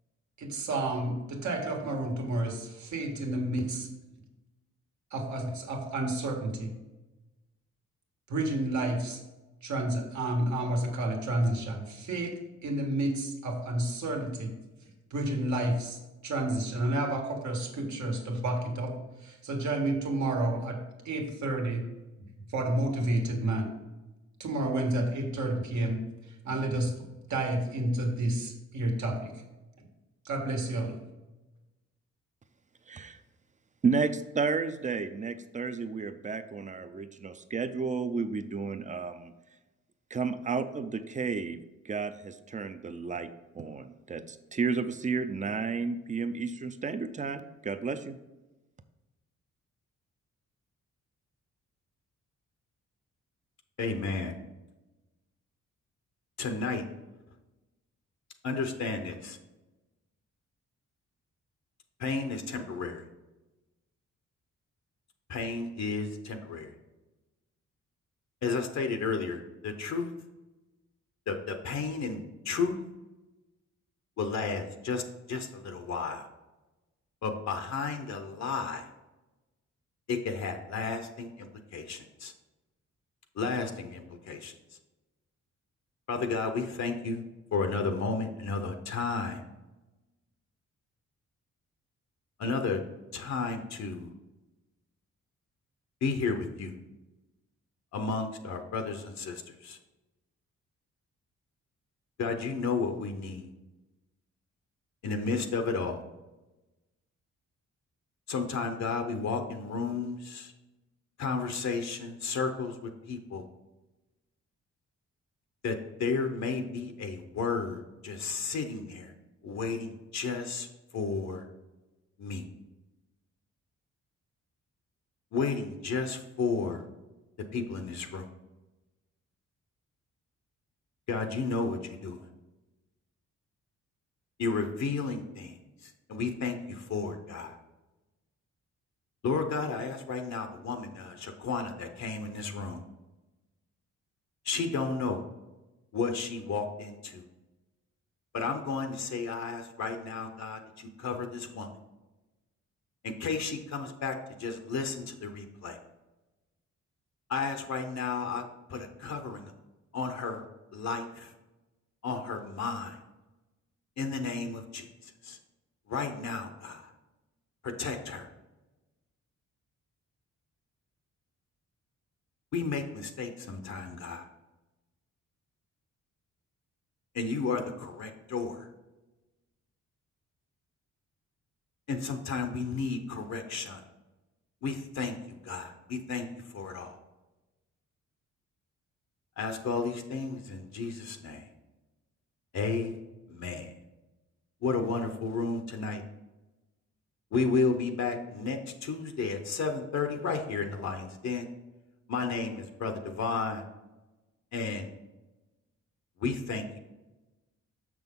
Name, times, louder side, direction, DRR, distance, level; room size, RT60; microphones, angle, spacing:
voice 1, 0.4-3.9 5.1-6.7 8.3-9.2 9.6-12.3 12.6-14.5 15.1-16.0 16.2-20.8 21.0-21.9 22.5-23.7 24.4-26.0 26.4-26.9 27.3-29.3 30.2-30.9, right 1 dB, 75° right, 2 dB, 1.5 m, -30 dB
voice 2, 32.9-33.2 33.8-39.3 40.1-41.6 41.8-43.3 43.6-48.2, right 5 dB, 25° right, 11 dB, 0.5 m, -32 dB
voice 3, 53.8-54.3 56.4-56.8 58.4-59.4 62.0-63.0 65.3-66.7 68.4-70.1 71.3-72.8 74.2-75.0 75.3-76.3 77.2-78.9 80.1-82.3 83.3-84.5 86.1-87.2 87.5-89.4 92.4-92.8 93.1-94.1 96.0-96.7 97.9-99.8 102.2-103.5 105.0-106.0 108.3-110.5 111.2-113.4 115.6-119.1 119.4-120.7 120.9-121.4 122.2-122.4 125.3-126.8 127.5-128.3 131.1-132.3 134.4-137.6 139.2-142.8 144.4-145.2 145.9-147.2 148.3-151.7 153.0-155.8 157.3-158.4 158.7-159.5 159.9-160.5 160.7-161.3 162.0-163.0 164.0-165.4 165.9-166.9 167.6-168.3 172.5-174.3 177.1-178.7 181.9-183.8 184.6-187.0 189.4-191.5 192.5-193.0 193.3-193.7 194.6-196.0 197.3-201.5 202.1-203.6 204.5-204.9 206.2-206.8, left 4 dB, 65° left, 6 dB, 0.9 m, -33 dB
6.7 x 6.1 x 3.6 m, 1.1 s
cardioid pair, 115°, 29 cm